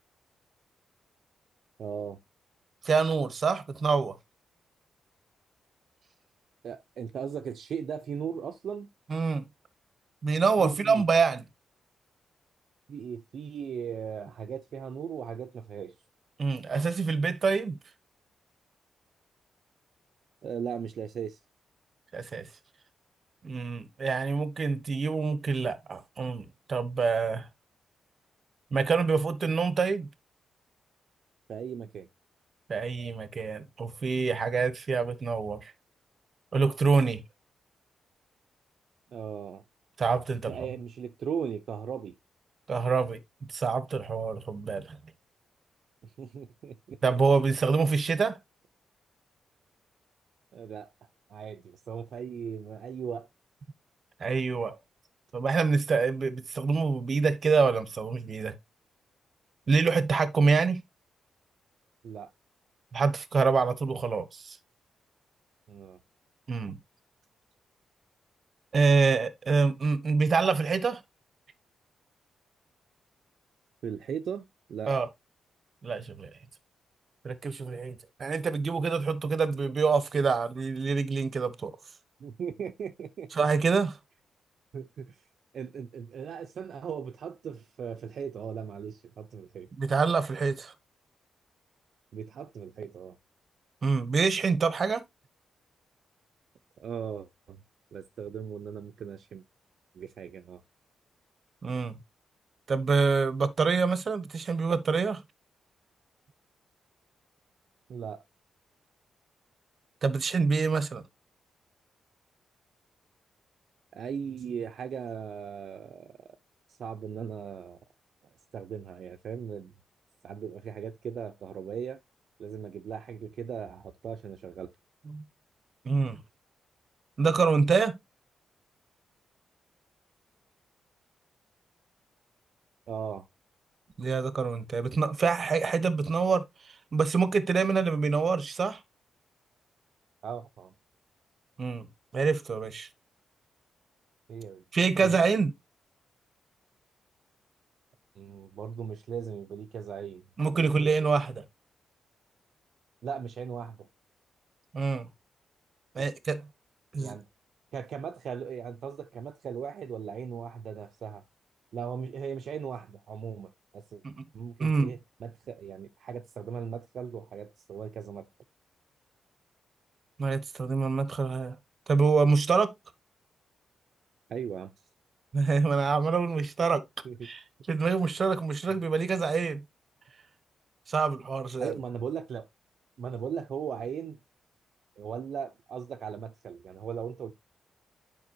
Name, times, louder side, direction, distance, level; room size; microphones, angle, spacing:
voice 1, 1.8-2.2 6.6-8.9 10.6-11.1 12.9-16.0 20.4-21.4 31.5-32.1 39.1-39.6 40.4-42.1 46.0-47.0 50.5-50.9 51.3-53.3 62.0-62.3 65.7-66.0 73.8-74.9 82.2-83.3 84.7-85.2 85.5-89.7 92.1-93.2 96.8-97.6 97.9-99.4 99.9-100.6 107.9-108.2 113.9-116.3 116.7-117.8 118.5-119.7 120.2-122.0 122.4-124.7 132.9-133.3 140.2-140.7 144.3-144.6 145.0-145.2 148.2-150.2 150.6-150.9 153.0-153.9 156.0-156.1 157.0-157.3 157.7-161.2 161.7-164.0 164.3-168.3 174.3-174.7 177.0-177.3 181.6-182.5 183.0-184.2 185.0-187.3, right 7 dB, 60° right, 0.6 m, -38 dB
voice 2, 2.8-4.2 9.1-9.4 10.2-11.4 16.4-17.8 22.1-22.5 23.4-27.5 28.7-30.1 32.7-35.7 36.5-37.2 40.0-40.5 42.7-43.2 43.5-45.0 47.0-48.4 54.2-54.7 55.3-58.6 59.7-60.8 62.9-64.6 66.5-66.8 68.7-71.0 74.9-75.1 75.8-76.3 77.2-81.7 83.4-84.0 89.8-90.7 93.8-95.0 101.6-102.0 102.7-105.2 110.0-111.0 125.1-125.2 125.8-126.2 127.2-128.0 134.0-136.4 136.9-138.8 141.6-141.9 142.1-142.9 144.7-145.5 150.4-151.4 154.7-155.1 155.9-156.4 156.9-157.1 164.0-164.2 164.6-164.9 170.2-171.6 171.9-172.7 175.3-176.8 177.2-179.6 180.9-181.7, right 4 dB, 40° right, 1.0 m, -26 dB
9.5 x 5.3 x 2.8 m
wide cardioid pair, 150°, 0 cm